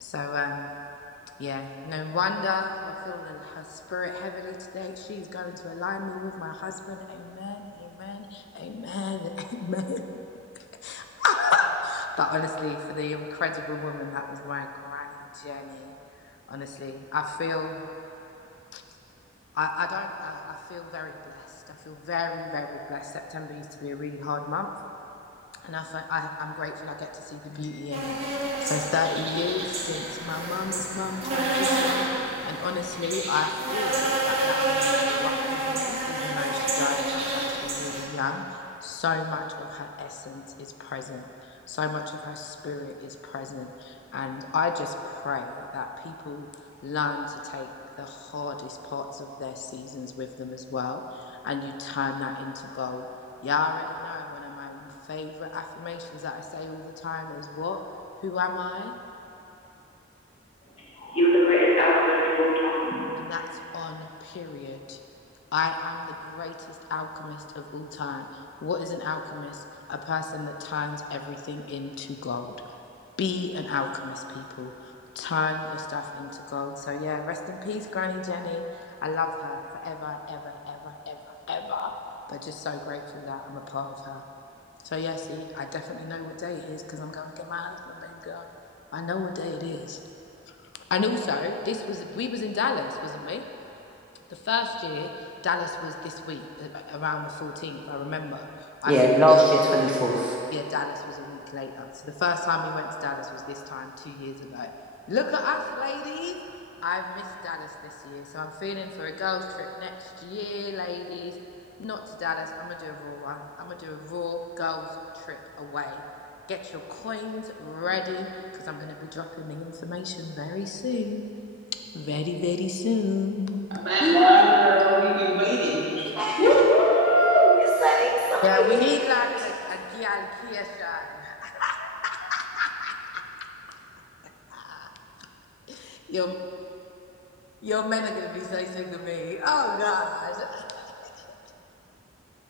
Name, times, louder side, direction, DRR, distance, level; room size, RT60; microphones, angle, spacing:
voice 1, 0.0-0.7 1.4-10.0 10.5-16.0 16.5-17.8 18.7-18.8 19.5-24.7 25.6-46.5 46.8-47.7 48.0-53.1 53.4-57.8 58.2-58.9 63.2-65.0 65.5-66.5 66.9-72.6 73.2-81.9 82.3-84.2 84.8-88.4 88.9-90.0 90.5-93.4 94.3-98.9 100.5-104.7 105.1-106.4 106.8-111.4 111.8-114.9 115.1-116.0 116.5-121.2 121.7-123.8 128.4-133.5 134.5-134.9 135.7-136.3 137.6-141.1, left 5 dB, 65° left, 7 dB, 0.4 m, -31 dB
Bees on the grass, 27.9-38.0, right 1 dB, 35° right, 1.0 m, -28 dB
voice 2, 60.9-63.0 126.0-127.5, equal, 35° left, -6 dB, 1.4 m, -20 dB
voice 3, 98.9-100.3 124.0-124.6 126.1-126.4 127.8-128.8, equal, 5° right, -3 dB, 0.8 m, -19 dB
voice 4, 123.8-125.8, right 1 dB, 80° right, -5 dB, 1.5 m, -23 dB
7.0 x 5.5 x 4.6 m, 3.0 s
head